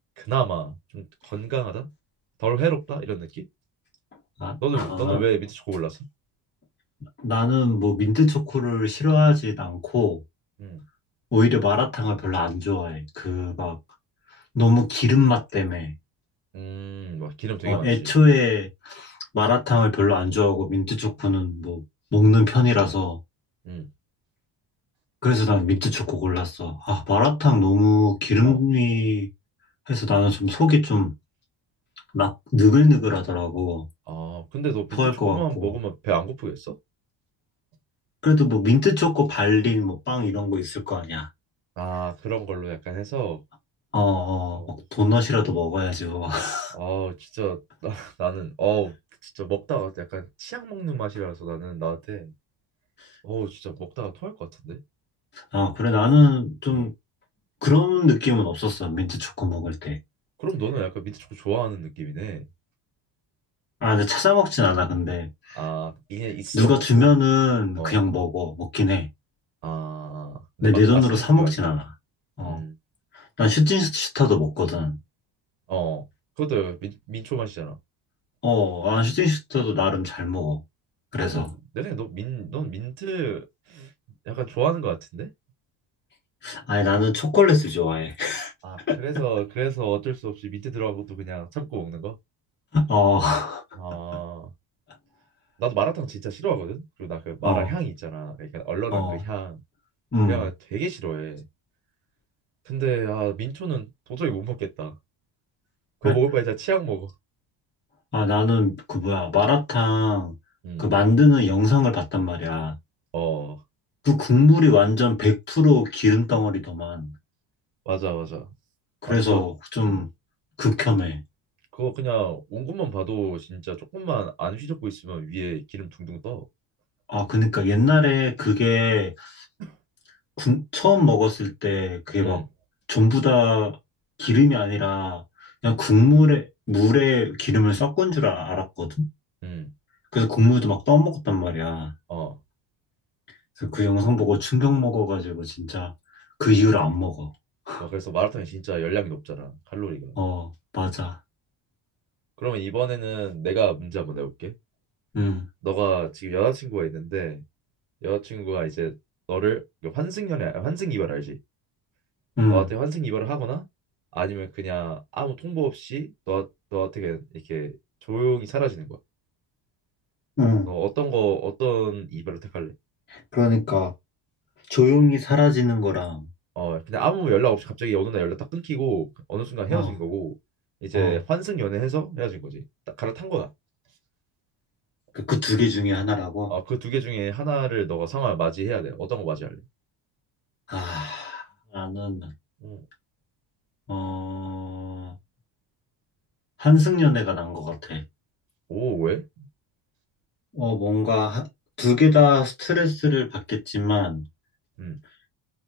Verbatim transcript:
그나마 좀 건강하다, 덜 해롭다 이런 느낌? 아, 너는 너는 아, 왜 민트 초코 골랐어? 나는 뭐 민트 초코를 싫어하진 않고 음. 오히려 마라탕을 별로 안 좋아해. 그 막 너무 기름 맛 때문에. 음, 막 기름 되게 어, 많지. 애초에 마라탕을 별로 안 좋아하고 민트 초코는 뭐 먹는 편이라서 음. 그래서 난 민트 초코 골랐어. 아, 마라탕 너무 어. 기름이 해서 나는 좀 속이 좀 막 느글느글하더라고. 아, 근데 너 민트 토할 것 초코만 같고. 먹으면 배 안 고프겠어? 그래도 뭐 민트 초코 발린 뭐 빵 이런 거 있을 거 아니야. 아, 그런 걸로 약간 해서. 어, 어, 어, 막 도넛이라도 먹어야지 뭐. 아, 진짜 나, 나는 어 진짜 먹다가 약간 치약 먹는 맛이라서 나는 나한테 어 진짜 먹다가 토할 것 같은데. 아, 그래 나는 좀 그런 느낌은 없었어. 민트 초코 먹을 때. 그럼 너는 약간 민트 초코 좋아하는 느낌이네. 아, 근데 찾아 먹진 않아. 근데 아, 이게 있으면 누가 먹고. 주면은 어. 그냥 먹어. 먹긴 해. 아, 근데 근데 내 맛 돈으로 맛은 사 먹진 좋아하지. 않아. 어. 음. 난 슈팅스타도 먹거든. 어, 그것도 민, 민초 맛이잖아. 어, 아, 슈팅스타도 나름 잘 먹어. 그래서. 그럼 내 생각에 너민넌 민트 약간 좋아하는 것 같은데? 아니, 나는 초콜릿을 좋아해. 아, 그래서 그래서 어쩔 수 없이 민트 들어간 것도 그냥 참고 먹는 거? 어, 아, 나도 마라탕 진짜 싫어하거든. 그리고 나 그 마라 어, 향 있잖아. 그러니까 얼얼한 그 어, 향, 그 음. 향을 되게 싫어해. 근데 아, 민초는 도저히 못 먹겠다. 그거 그래? 먹을 바에 진짜 치약 먹어. 아, 나는 그 뭐야, 마라탕 그 음. 만드는 영상을 봤단 말이야. 어, 그 국물이 완전 백 퍼센트 기름 덩어리더만. 맞아, 맞아. 아, 그거 그래서 좀 극혐해. 그거 그냥 온 것만 봐도 진짜 조금만 안 휘젓고 있으면 위에 기름 둥둥 떠. 아, 그니까 옛날에 그게 군- 처음 먹었을 때 그게 막 응. 전부 다 기름이 아니라 그냥 국물에, 물에 기름을 섞은 줄 아- 알았거든? 응. 그래서 국물도 막 떠먹었단 말이야. 어. 그래서 그 영상 보고 충격 먹어가지고 진짜 그 이후로 안 먹어. 와, 그래서 마라탕이 진짜 열량이 높잖아. 칼로리가. 어, 맞아. 그러면 이번에는 내가 문제 한번 내볼게. 응, 너가 지금 여자친구가 있는데 여자친구가 이제 너를 환승연애 환승 이별 알지? 응, 너한테 환승 이별을 하거나 아니면 그냥 아무 통보 없이 너 너한테 그냥 이렇게 조용히 사라지는 거야. 너 응. 어떤 거 어떤 이별을 택할래? 그러니까 조용히 사라지는 거랑, 어, 근데 아무 연락 없이 갑자기 어느 날 연락 딱 끊기고 어느 순간 헤어진 어, 거고 이제 어, 환승 연애해서 헤어진 거지. 딱 갈아탄 거야. 그 두 개 중에 하나라고? 어, 그 두 개 중에 하나를 너가 상황을 맞이해야 돼. 어떤 거 맞이할래? 아, 나는, 음. 어, 한승연애가 난 것 같아. 오, 왜? 어, 뭔가 두 개 다 스트레스를 받겠지만, 음.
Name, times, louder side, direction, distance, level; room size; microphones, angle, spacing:
voice 1, 0.2-1.9 2.4-3.4 4.6-6.0 10.6-10.8 16.5-18.1 23.6-23.9 27.4-27.6 28.4-28.6 34.1-36.8 41.8-43.4 44.5-44.7 46.7-48.9 49.2-52.3 53.2-54.8 56.7-56.8 60.4-62.4 65.5-67.1 67.8-68.0 69.6-71.7 72.4-72.7 75.7-76.0 76.4-77.8 81.2-81.5 81.7-83.9 84.3-85.3 88.6-92.1 93.8-94.5 95.6-99.6 100.3-101.4 102.7-104.9 106.0-107.1 110.6-110.9 113.1-113.6 117.9-118.5 119.1-119.4 119.9-120.1 121.7-126.4 129.6-129.7 132.2-132.4 139.4-139.7 142.1-142.4 147.8-150.1 152.4-154.5 155.6-157.4 158.0-159.0 159.3-161.4 162.5-163.7 164.1-167.8 168.1-169.0 170.7-172.7 176.6-180.4 180.8-182.6 183.0-183.5 186.5-189.6 192.6-192.8 198.7-199.2 204.8-205.0, right 8 dB, 75° right, 1.0 m, -28 dB
voice 2, 4.4-5.2 7.2-10.2 11.3-13.8 14.5-15.9 17.6-21.8 22.1-23.2 25.2-29.3 29.9-31.1 32.1-33.9 35.0-35.7 38.2-41.3 43.9-46.7 55.4-56.9 57.6-60.0 63.8-65.6 66.5-69.1 70.6-71.8 72.4-72.6 73.4-75.0 78.4-80.6 81.1-81.5 86.4-88.5 88.9-89.0 92.7-93.6 97.4-97.7 98.9-99.2 100.1-100.5 106.0-106.2 108.1-110.3 110.8-112.8 114.0-117.1 119.0-120.1 120.6-121.2 127.1-129.4 130.4-132.4 132.9-133.8 134.2-139.1 140.1-141.9 143.6-145.9 146.4-147.3 147.7-147.9 150.2-150.5 150.7-151.1 155.1-155.4 162.4-162.6 170.4-170.7 173.1-173.9 174.7-176.3 179.7-179.9 180.9-181.1 185.1-186.5 190.7-191.4 191.7-192.3 193.9-195.1 196.6-198.0 200.5-201.5 201.8-204.2, left 3 dB, 25° left, 1.4 m, -21 dB
3.4 x 2.4 x 2.8 m
cardioid pair, 105°, 46 cm